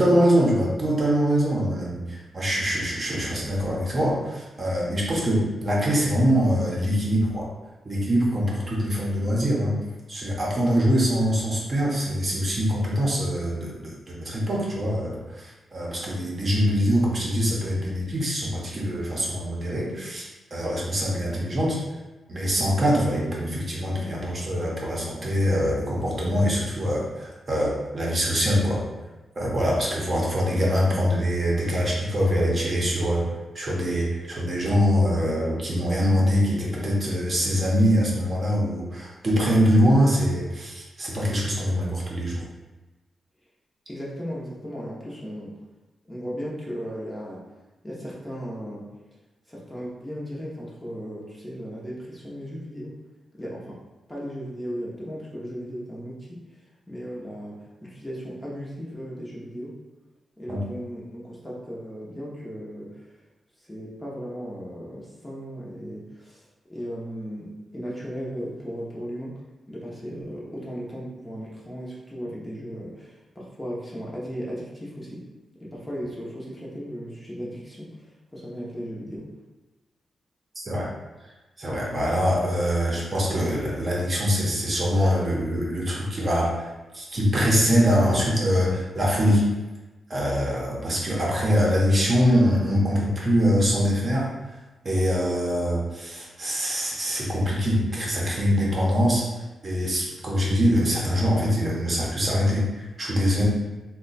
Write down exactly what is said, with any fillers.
totalement raison, tu vois, totalement raison. Euh, moi, je, je- je- je- je suis assez d'accord avec toi. Euh, mais je pense que la clé, c'est vraiment euh, l'équilibre, quoi. L'équilibre, comme pour toutes les formes de loisirs, hein. C'est apprendre à jouer sans, sans se perdre, c'est c'est aussi une compétence euh, de, de- de notre époque, tu vois. Euh, euh, parce que les, les jeux vidéo, comme je t'ai dit, ça peut être bénéfique s'ils sont pratiqués de façon modérée, euh, responsable et intelligente. Mais sans cadre, ils peuvent effectivement devenir dangereux pour la santé, euh, le comportement et surtout euh, euh, la vie sociale, quoi. Euh, voilà, parce que voir, voir des gamins prendre des, des kalachnikovs et aller tirer sur, euh, sur des, sur des gens euh, qui n'ont rien demandé, qui étaient peut-être euh, ses amis à ce moment-là, ou de près ou de loin, c'est, c'est pas quelque chose qu'on aimerait voir tous les jours. Exactement, exactement. Et en plus, on, on voit bien qu'il y a, il y a certains, euh, certains liens directs entre, euh, tu sais, la dépression et les jeux vidéo. Les- enfin, pas les jeux vidéo directement, puisque le jeu vidéo est un outil, mais euh, la- l'utilisation abusive euh, des jeux vidéo. Et donc, on, on constate euh, bien que c'est pas vraiment euh, sain et, et, euh, et naturel pour, pour l'humain de passer euh, autant de temps devant un écran et surtout avec des jeux euh, parfois qui sont addi- addictifs aussi. Et parfois, il faut aussi traiter le sujet d'addiction quand ça vient avec les jeux vidéo. C'est vrai. C'est vrai. Bah là, euh, je pense que l'addiction, c'est c'est sûrement le, le- le truc qui va, qui, qui précède hein, ensuite euh, la folie. Euh, parce que après euh, l'addiction, on ne peut plus euh, s'en défaire. Et euh, c'est compliqué. Ça crée une dépendance. Et comme j'ai dit, certains joueurs, en fait, ils ne savent plus s'arrêter. Je suis désolé.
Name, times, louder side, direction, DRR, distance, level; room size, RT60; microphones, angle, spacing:
voice 1, 0.0-7.5 7.8-9.7 10.1-21.8 22.3-28.9 29.3-33.2 33.5-42.4 60.5-60.6 80.7-80.9 81.6-86.7 86.9-89.4 90.1-94.3 94.8-99.2 99.6-103.4, equal, 35° right, -4 dB, 0.8 m, -23 dB
voice 2, 43.9-45.5 46.1-47.4 47.8-48.9 49.5-53.0 53.3-53.8 54.1-56.4 56.9-59.8 60.4-63.1 63.6-66.4 66.7-67.5 67.7-69.4 69.7-75.2 75.6-79.3, equal, 10° left, -6 dB, 0.8 m, -36 dB
2.8 x 2.2 x 4.0 m, 1.1 s
wide cardioid pair, 120°, 0 cm